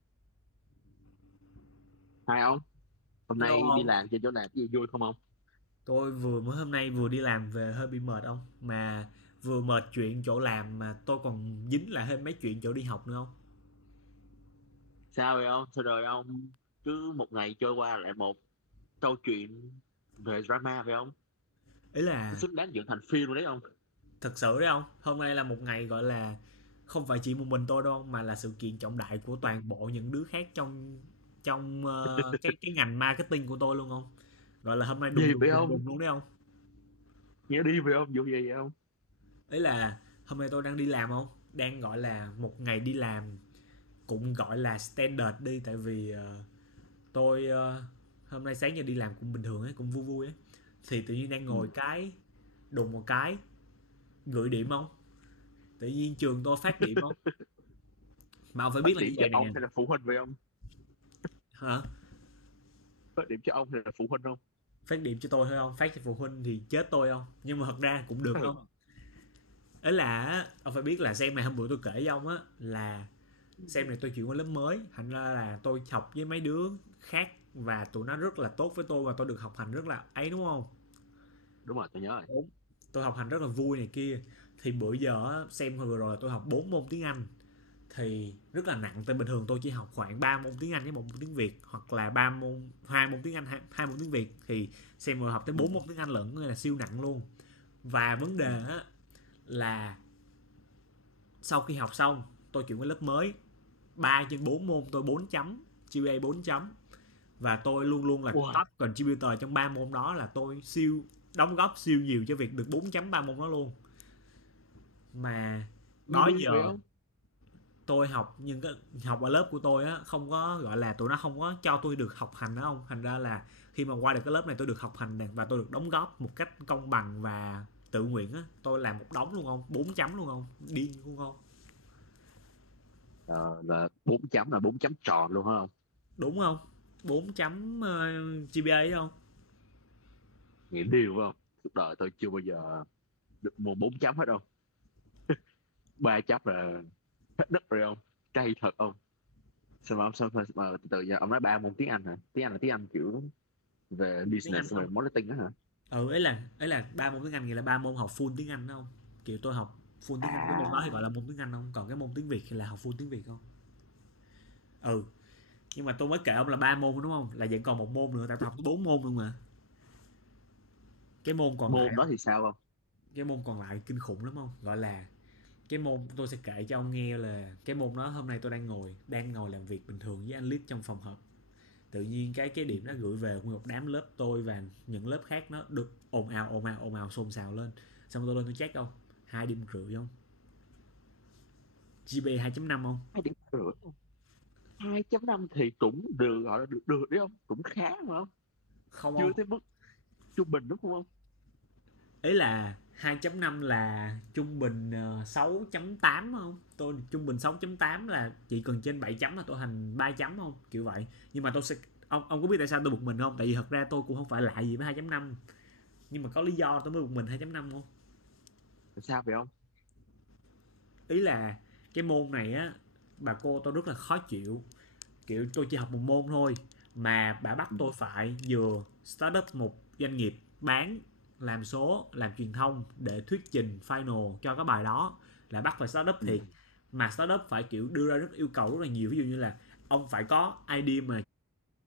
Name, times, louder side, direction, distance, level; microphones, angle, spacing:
voice 1, 2.3-2.6 3.3-5.2 15.2-16.5 16.9-18.4 19.0-19.8 20.2-21.1 22.4-23.7 35.1-35.8 37.5-38.7 51.5-51.7 59.0-60.4 63.2-64.4 68.3-68.5 73.6-73.8 81.7-82.3 95.6-95.7 98.5-98.6 108.3-108.6 116.1-116.8 133.3-135.7 140.7-141.3 141.7-142.8 143.4-144.4 145.3-145.4 146.0-146.9 147.5-148.0 148.3-148.9 149.9-153.3 153.9-155.5 160.2-161.0 171.7-172.5 182.7-182.8 193.1-193.9 194.8-198.3 199.2-199.6 200.4-201.0 219.1-219.5 227.7-227.9 236.2-236.4, left 3 dB, 80° left, 3.9 m, -30 dB
voice 2, 3.4-3.9 5.9-9.1 9.4-13.3 21.9-22.4 24.2-26.4 26.9-31.1 31.4-34.1 34.6-36.3 39.5-43.4 44.1-46.5 47.1-47.9 48.3-50.4 50.8-52.2 52.7-53.5 54.3-55.0 55.8-57.1 58.5-59.6 61.6-62.1 64.9-68.6 69.1-69.2 69.8-73.1 73.7-80.7 81.2-81.3 82.3-82.5 82.9-87.3 87.9-97.3 97.8-98.9 99.5-100.0 101.4-103.4 104.0-105.7 105.9-106.8 107.4-111.1 111.3-113.8 115.1-115.7 116.1-116.7 117.9-127.7 127.9-131.4 136.2-136.7 137.0-139.2 154.3-154.9 155.9-158.9 159.3-163.4 164.8-165.1 165.7-169.4 171.2-172.0 173.1-175.1 175.7-181.2 181.9-189.0 189.3-190.2 192.1-193.1 198.9-199.3 202.2-215.4 216.1-217.9 221.1-221.6 221.9-222.8 223.2-224.7 225.3-226.7 226.9-231.0 231.4-236.5 236.9-241.2, left 3 dB, 60° left, 3.6 m, -32 dB
head